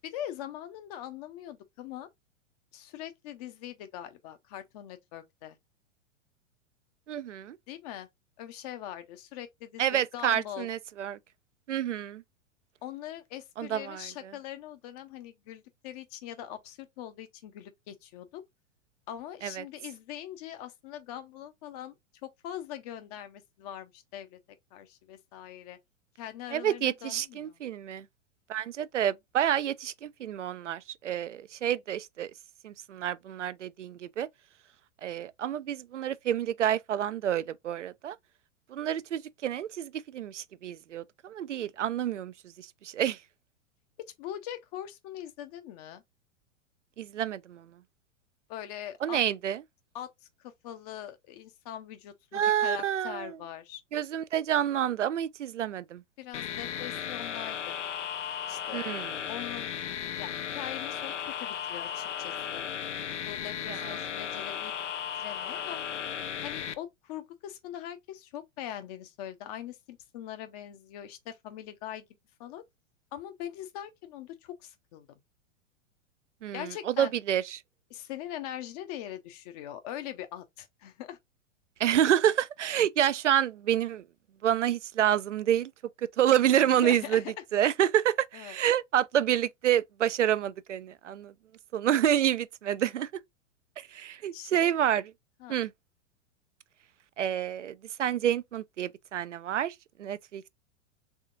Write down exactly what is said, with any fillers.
Bir de zamanında anlamıyorduk ama sürekli diziydi galiba Cartoon Network'te. Hı hı. Değil mi? Öyle bir şey vardı. Sürekli dizi, Evet, Cartoon Gumball. Network. Hı hı. Onların O da esprilerini, vardı. şakalarını o dönem hani güldükleri için ya da absürt olduğu için gülüp geçiyorduk. Ama şimdi Evet. izleyince aslında Gumball'ın falan çok fazla göndermesi varmış devlete karşı vesaire. Kendi Evet, aralarında da yetişkin anlamıyor. filmi. Bence de bayağı yetişkin filmi onlar. Ee, şey de işte Simpsonlar bunlar dediğin gibi. Ee, ama biz bunları Family Guy falan da öyle bu arada. Bunları çocukken en çizgi filmmiş gibi izliyorduk ama değil. Anlamıyormuşuz hiçbir şey. Hiç BoJack Horseman'ı izledin mi? İzlemedim onu. Böyle O at, neydi? at kafalı, insan vücutlu bir karakter Ha, var. gözümde canlandı ama hiç izlemedim. Biraz depresyondaydı. İşte Hmm. onun ya hikayenin sonu kötü bitiyor açıkçası. Bu depresyon Ya. sürecini iyi bitiremiyor ama hani o kurgu kısmını herkes çok beğendiğini söyledi. Aynı Simpsonlara benziyor, işte Family Guy gibi falan. Ama ben izlerken onda çok sıkıldım. Hmm, Gerçekten olabilir. senin enerjini de yere düşürüyor. Öyle bir at. Ya şu an benim bana hiç lazım değil. Çok kötü olabilirim onu izledikçe. Evet. Atla birlikte başaramadık hani anladın mı? Sonu iyi bitmedi. Şey Şey, var. ha, Hı, e, Disenchantment diye bir tane var. Netflix.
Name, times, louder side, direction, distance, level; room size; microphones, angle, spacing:
voice 1, 0.0-2.1 2.7-5.6 7.7-8.1 8.4-10.7 12.8-18.4 19.1-21.9 22.2-24.4 24.7-25.8 26.2-27.6 44.0-46.0 48.5-49.2 49.9-53.8 56.2-57.8 58.5-58.9 59.3-59.8 60.2-62.7 63.2-64.7 65.2-65.8 66.4-72.1 72.4-72.6 73.1-75.1 76.5-77.1 77.9-81.2 86.5-87.3 88.3-88.6 94.3-94.7 95.4-95.6, left 11 dB, 30° left, 0.6 m, -42 dB
voice 2, 7.1-7.6 9.8-11.2 11.7-12.2 13.6-14.1 19.4-19.6 26.5-28.0 28.5-32.3 32.6-34.3 35.0-38.2 38.7-42.3 42.6-43.2 47.0-47.7 49.0-49.6 52.3-53.3 53.9-56.0 58.7-59.1 63.7-64.0 76.4-77.6 81.8-84.0 84.4-85.7 86.2-87.2 87.5-91.3 91.7-93.1 93.8-95.0 95.5-95.7 97.2-100.5, right 10 dB, 70° right, 0.5 m, -28 dB
sound 1, 56.3-66.7, left 9 dB, 70° left, 0.5 m, -35 dB
3.6 x 3.5 x 2.5 m
figure-of-eight pair, 100°, 37 cm